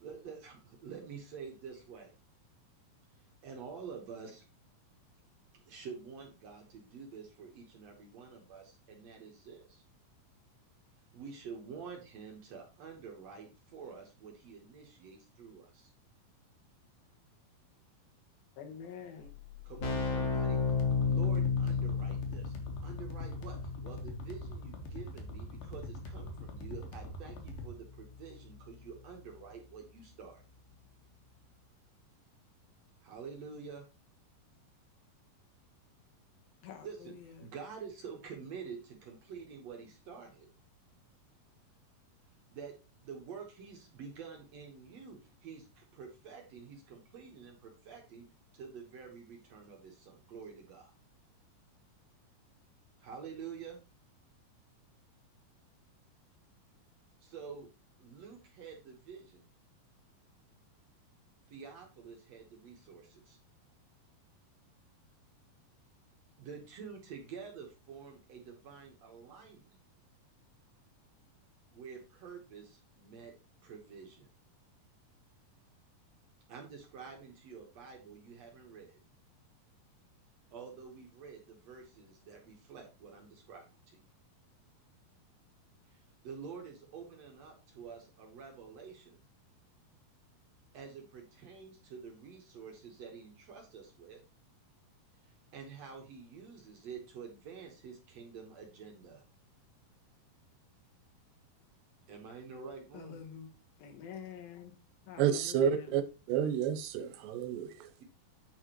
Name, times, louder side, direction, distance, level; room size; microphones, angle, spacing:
voice 1, 0.0-2.1 3.4-4.4 5.5-9.8 11.1-15.9 19.6-20.7 21.0-22.5 22.8-30.4 33.0-33.8 36.8-40.5 42.5-42.7 43.0-48.3 48.5-50.9 53.0-53.8 57.2-57.7 58.0-59.4 61.5-63.4 66.4-69.8 71.7-73.3 73.6-74.3 76.5-79.0 80.5-84.0 85.9-89.2 90.7-94.2 95.2-99.2 102.1-103.2, right 6 dB, 65° right, 1.8 m, -48 dB
voice 2, 18.6-19.3 36.6-37.5 102.9-103.5 103.8-104.7 105.1-106.0, left 7 dB, 85° left, 3.0 m, -47 dB
Keyboard (musical), 19.2-19.3 19.5-30.1, left 5 dB, 50° left, 1.4 m, -35 dB
sound 1, 20.7-27.7, right 1 dB, 70° left, 2.6 m, -45 dB
voice 3, 105.2-106.0 106.3-107.9, right 9 dB, 80° right, 2.4 m, -30 dB
8.8 x 4.8 x 2.9 m
omnidirectional pair, 4.1 m